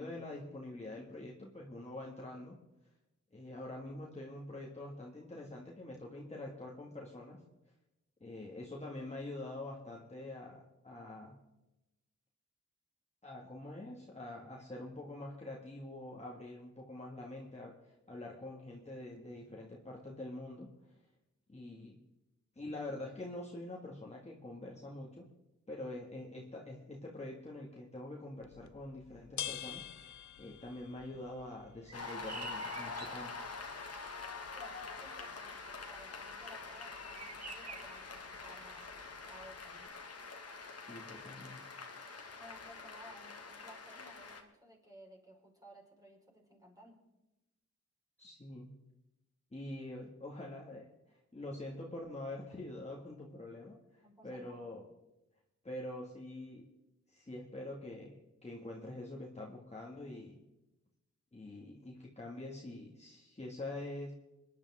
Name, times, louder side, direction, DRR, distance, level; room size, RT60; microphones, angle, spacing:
voice 1, 0.0-2.6 3.3-7.4 8.2-11.4 13.2-20.7 21.5-22.0 22.6-25.3 25.7-33.4 40.8-41.6 48.2-48.7 49.5-54.8 55.6-56.7 57.1-60.4 61.3-64.1, left 1 dB, 20° left, -3 dB, 2.1 m, -45 dB
sound 1, 28.4-39.9, left 10 dB, 70° left, 0.6 m, -51 dB
Cheering / Applause, 31.9-44.4, left 4 dB, 55° left, 1.8 m, -46 dB
sound 2, 31.9-33.3 37.1-38.1, right 5 dB, 60° right, 1.1 m, -48 dB
voice 2, 34.5-38.9 39.3-39.9 42.4-47.0 54.0-54.6, right 1 dB, 10° right, -2 dB, 4.8 m, -57 dB
27.0 x 10.5 x 3.7 m, 0.97 s
wide cardioid pair, 100°, 30 cm